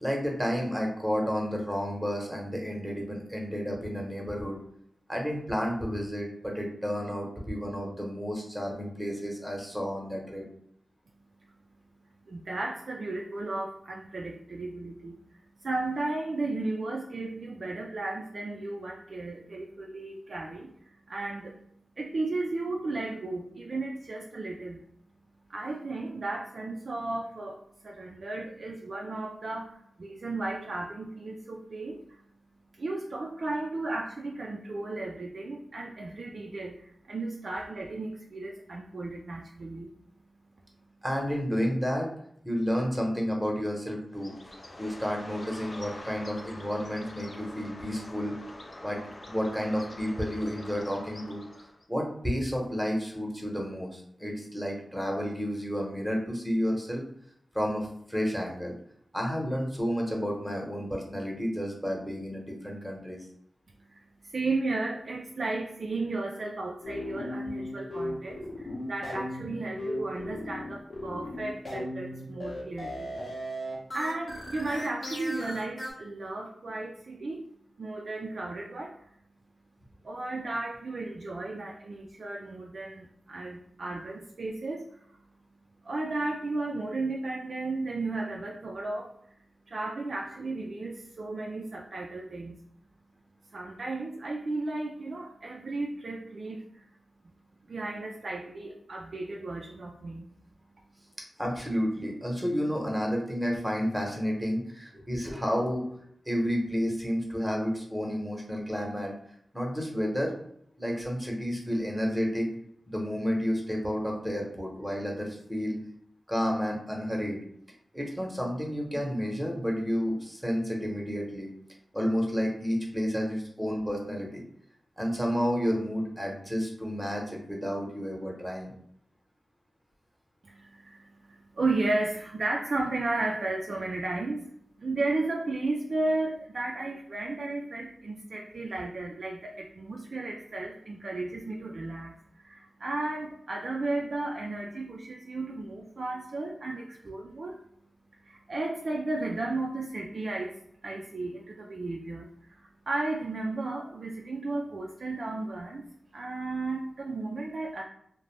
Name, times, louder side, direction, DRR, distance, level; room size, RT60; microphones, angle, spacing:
voice 1, 0.0-4.6 5.1-10.4 41.0-42.1 42.4-48.3 48.8-49.0 49.3-51.4 51.9-57.0 57.5-58.7 59.1-63.3 101.4-109.1 109.5-110.3 110.8-112.5 112.9-115.8 116.3-117.4 117.9-121.5 121.9-124.4 125.0-128.7, equal, 5° right, -1 dB, 0.9 m, -31 dB
voice 2, 12.2-21.6 22.0-24.8 25.5-32.3 32.7-40.9 63.7-73.1 73.9-77.4 77.8-79.1 80.0-85.3 85.8-89.4 89.7-92.6 93.4-96.9 97.7-100.3 100.7-100.9 130.4-147.6 148.1-155.8 156.1-157.8, right 2 dB, 65° right, 0 dB, 0.3 m, -34 dB
Bird, 44.1-51.8, left 1 dB, 50° left, 0.4 m, -45 dB
sound 1, 66.8-75.9, left 1 dB, 70° left, 0.8 m, -36 dB
2.5 x 2.1 x 3.1 m, 0.69 s
cardioid pair, 45°, 0 cm